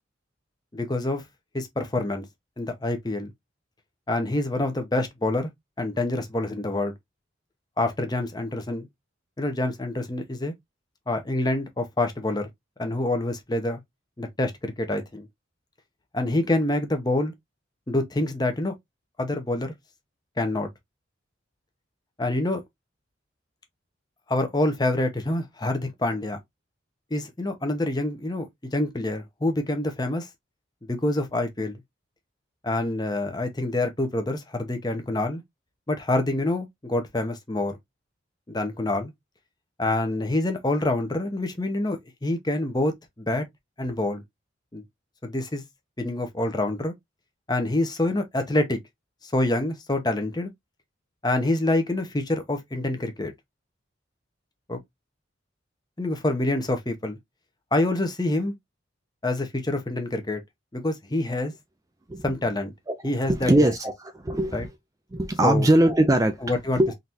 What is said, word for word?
because of his performance in the I P L, and he is one of the best bowler and dangerous bowlers in the world. After James Anderson, you know James Anderson is a uh, England of fast bowler and who always play the in the Test cricket, I think, and he can make the ball do things that you know other bowlers cannot. And you know our all favorite, you know Hardik Pandya is you know another young you know young player who became the famous because of I P L. And uh, I think they are two brothers, Hardik and Kunal. But Hardik, you know, got famous more than Kunal, and he's an all-rounder, and which means you know he can both bat and ball. So this is meaning of all-rounder, and he's so you know athletic, so young, so talented, and he's like you know future of Indian cricket. So, you know, for millions of people, I also see him as a future of Indian cricket because he has some talent. He has that Yes, talent, right? So, absolutely correct. what you want to?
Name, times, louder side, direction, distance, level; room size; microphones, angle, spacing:
voice 1, 0.7-1.2 1.5-2.2 2.6-3.3 4.1-5.5 5.8-6.9 7.8-8.9 9.4-10.5 11.1-12.5 12.8-13.8 14.2-15.3 16.1-17.3 17.9-18.7 19.2-19.7 20.4-20.7 22.2-22.6 24.3-26.4 27.1-30.3 30.9-31.8 32.6-35.4 35.9-37.8 38.5-39.1 39.8-42.9 43.3-43.4 43.8-44.2 44.7-44.8 45.2-45.6 46.0-46.9 47.5-48.8 49.2-50.5 51.2-53.3 54.7-54.8 56.0-57.2 57.7-58.5 59.2-60.4 60.7-61.5 62.2-62.7 63.0-63.5 64.5-64.7 65.4-65.7 66.4-66.8, left 2 dB, 20° left, 0.8 m, -26 dB
voice 2, 63.3-64.7 65.1-66.9, right 1 dB, 15° right, 0.5 m, -22 dB
3.9 x 3.2 x 2.8 m
head